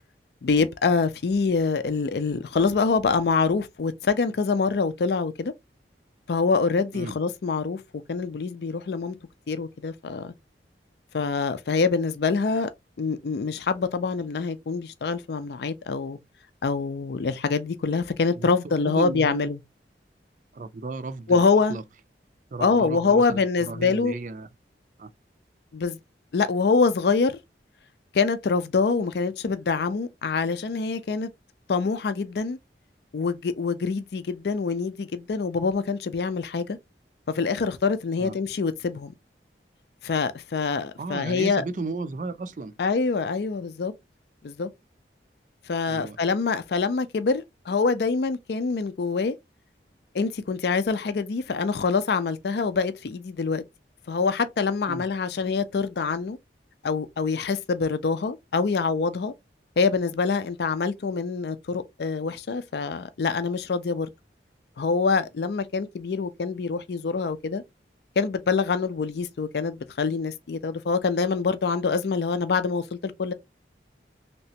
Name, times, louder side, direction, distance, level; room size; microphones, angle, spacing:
voice 1, 0.4-5.5 6.3-7.8 8.1-9.2 9.5-10.3 11.1-12.7 13.0-16.2 16.6-19.6 21.3-21.8 22.6-24.2 25.7-26.0 26.3-27.4 28.1-31.3 31.7-32.6 33.1-36.8 37.3-39.1 40.0-41.6 42.8-43.9 44.4-44.7 45.7-49.4 50.1-53.6 54.1-56.4 56.8-59.3 59.8-64.1 64.8-67.6 68.2-73.3, left 4 dB, 70° left, 0.4 m, -25 dB
voice 2, 18.4-19.5 20.5-21.4 21.7-21.8 22.5-24.5 25.0-25.1 38.2-38.3 41.0-42.7 45.9-46.2 54.9-55.1, right 3 dB, 45° right, 0.4 m, -34 dB
3.2 x 2.9 x 2.8 m
head